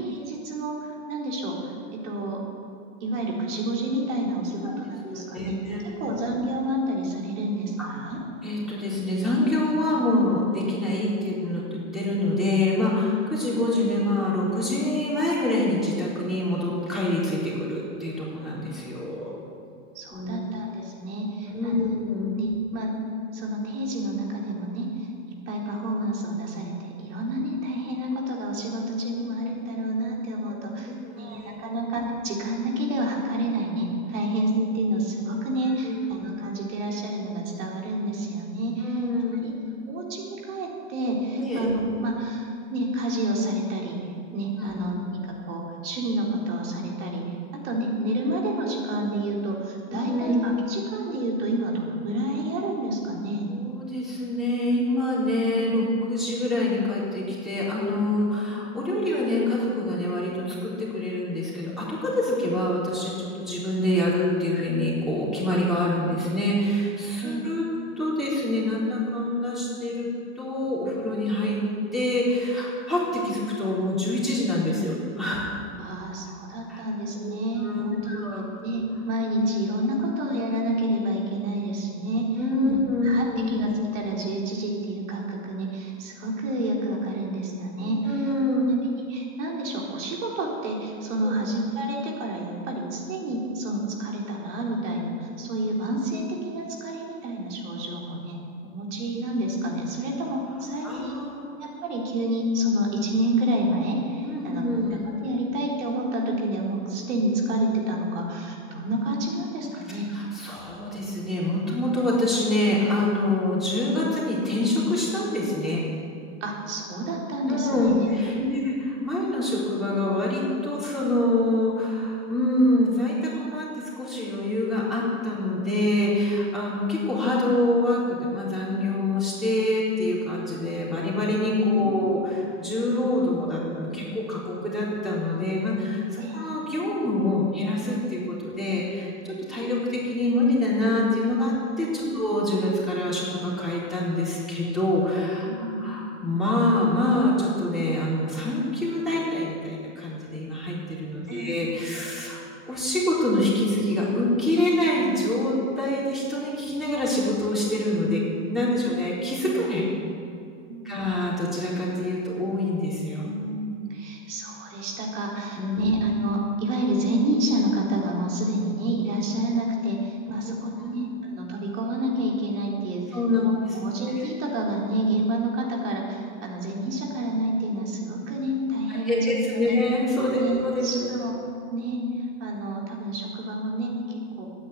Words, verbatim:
平日のなんでしょう、えっと、いわゆるくじごじみたいなお仕事なんですかね。結構残業があったりされるんですか？えっとですね、残業はもうできないっていうのと言ってるので、ま、くじごじで、まあ、ろくじまえぐらいに自宅にもど帰り着いてくるっていうとこなんですよ。そうだったんですね。うあの、ん。ね、ま、その定時の中でもね、いっぱいパフォーマンスを出されて、いろんなね、大変なことがお仕事中にもあるんだろうなって思うと、ですね、なかなか時間だけでは測れないね、大変さっていうのをすごくね、うん。あの、感じてらっしゃるのが伝わるんですよね。うん。やはりお家に帰って、ええ。あの、ま、ね、家事をされたり、ね、あの、何かこう趣味のことをされたり、あとね、寝るまでの時間で言うと、だいたいうん。空き時間で言うと今どのぐらいあるんですかね？そうですね、今ね、ろくじぐらいに帰ってきて、あの、お料理はね、家族がね、割と作ってくれるんですけど、後片付けは私ちょっと自分でやるっていう風にこう決まりがあるんですね。すええ。るとですね、なんだかんだしてると、お風呂に入って、はって気づくともうじゅういちじなんですよ。ああ、そうだったんですね。ほんとにね、毎日いろんなことをやらなければいけないですしね。ううん、はって気ん。が付いたらじゅういちじっていう感覚ね、すごくよくわかるんですよね。うん。ちなみに、なんでしょう、お仕事って、その始められてからやっぱり常にその疲れたなみたいな、そういう慢性的な疲れみたいな症状もね、お持ちなんですかね？それとも最あ近、あ。やっぱり急にそのいちねんぐらい前、うんあの、こんうん。なことやりたいって思った時にはもうすでに疲れてたのか、どんな感じなんですかね？そうですね、もともと私ね、あの、じゅうがつに転職したんですね。あ、そうだったんですね。うん。で、前の職場が割とその、うーん、在宅もあって少し余裕があったので、あの、結構ハードワークで、ま、残業もしてっていう感じで、バリバリにこう、重労働だ結構過酷だったので、ま、そこええ。の業務を減らすっていうことで、ちょっと体力的に無理だなっていうのがあって、ちょっとじゅうがつから職場変えたんですけど、うん。まあまあ、ちょっとね、あの、産休代替みたいな感じで今入ってるので、お仕事の引き継ぎが受けれない状態で人に聞きながら仕事をしてるので、なんでしょうね、気疲れがどちらかというと多いんですよ。うん、そうでしたか。ね、うん。あの、いわゆる前任者の方がもうすでにね、いらっしゃらなくて、ま、そこにね、あの、飛び込まなきゃいけないっていう、そうなんこう、ですね。 オージェーティー とかがね、現場の方から、あの、前任者からないっていうのはすごくね、大変な状大変です態で、ね。そうですね、そうです。しかも、ね、あの、多分職場もね、結構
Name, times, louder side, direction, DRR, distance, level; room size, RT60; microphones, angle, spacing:
voice 1, 0.0-2.4 3.0-5.6 5.8-8.2 19.9-21.9 22.3-23.0 23.3-25.1 25.5-39.0 39.4-39.5 39.9-44.0 44.3-45.0 45.3-53.5 67.2-67.5 75.8-78.3 78.6-88.2 88.7-101.2 101.6-104.6 105.0-110.1 116.4-118.0 118.3-118.8 131.8-132.1 136.2-136.4 142.0-142.2 145.4-145.9 151.3-151.5 158.7-159.0 160.7-161.0 163.2-179.4 179.7-179.8 180.4-181.4 181.7-182.0 182.4-184.5, right 1 dB, 65° right, -1 dB, 3.9 m, -29 dB
voice 2, 5.0-5.8 7.8-7.9 8.4-19.2 20.1-20.4 21.5-22.3 30.5-31.6 35.8-36.1 38.8-39.5 41.4-41.7 44.6-44.8 49.9-50.5 53.5-67.6 68.0-71.6 71.9-75.5 76.7-76.8 77.1-78.5 82.4-83.5 87.8-88.6 91.2-91.3 100.8-101.7 104.2-105.0 110.1-115.9 117.5-118.3 119.0-123.7 124.0-152.4 152.7-159.9 160.8-163.3 165.6-165.8 170.8-170.9 173.1-173.4 174.2-174.3 179.1-181.1, left 1 dB, ahead, -7 dB, 3.9 m, -26 dB
13.0 x 9.7 x 9.3 m, 2.3 s
supercardioid pair, 155°, 39 cm